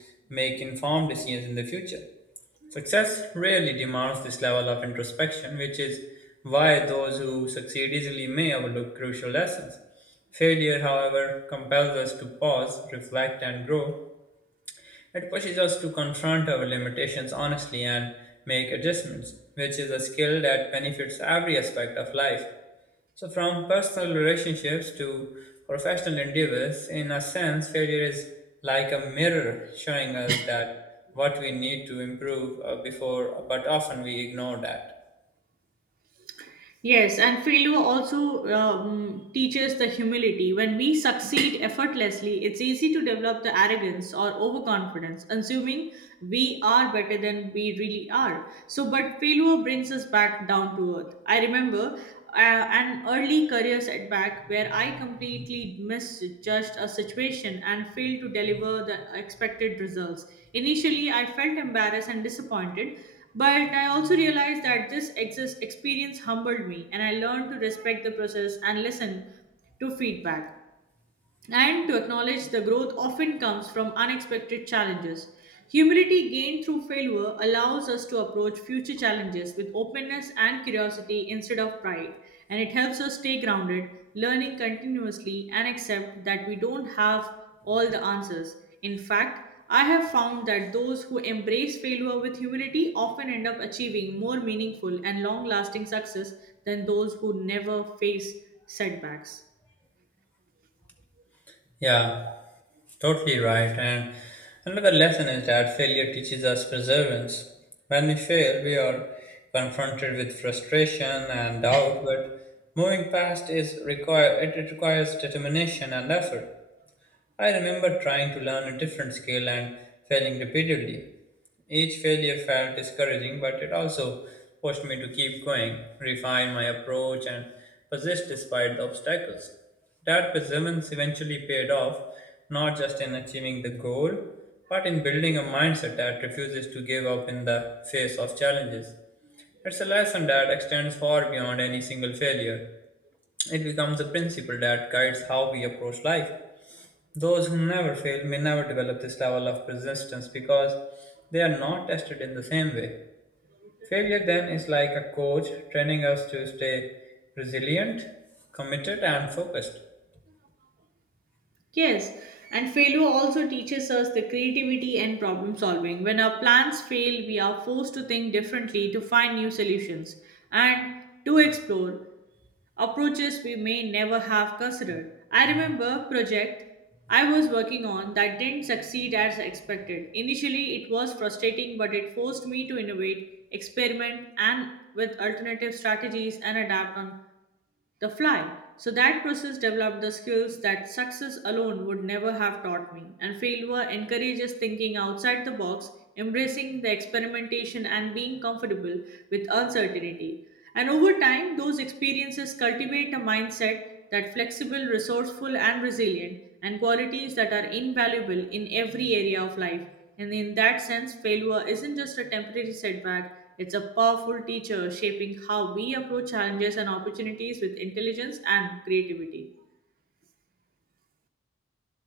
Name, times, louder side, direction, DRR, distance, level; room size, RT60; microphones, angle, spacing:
voice 1, 0.3-2.0 2.7-6.0 6.4-9.7 10.3-14.0 14.8-18.1 18.5-19.3 19.6-22.4 23.2-28.2 28.6-30.7 31.1-34.8 55.3-55.4 58.5-58.6 101.8-102.2 103.0-107.4 107.9-112.2 112.8-116.4 117.4-119.7 120.1-121.0 121.7-124.2 124.6-127.4 127.9-129.4 130.1-134.2 134.7-138.9 139.6-142.6 143.4-146.3 146.7-146.8 147.1-150.7 151.3-152.9 153.9-156.9 157.4-158.1 158.5-159.7, right 1 dB, 10° left, 2 dB, 0.9 m, -27 dB
voice 2, 36.4-60.2 60.5-62.9 63.3-69.2 69.8-70.5 71.5-82.1 82.5-83.9 84.1-87.3 87.6-88.5 88.8-89.3 89.7-96.3 96.7-98.3 98.7-99.4 111.7-111.8 161.7-170.9 171.3-172.0 172.8-176.5 177.1-183.2 183.5-184.7 184.9-187.1 188.0-188.5 188.8-195.9 196.2-200.4 200.7-203.8 204.1-206.4 206.6-209.8 210.2-213.3 213.6-219.5, right 4 dB, 50° right, 5 dB, 0.5 m, -26 dB
10.5 x 4.1 x 4.7 m, 0.97 s
head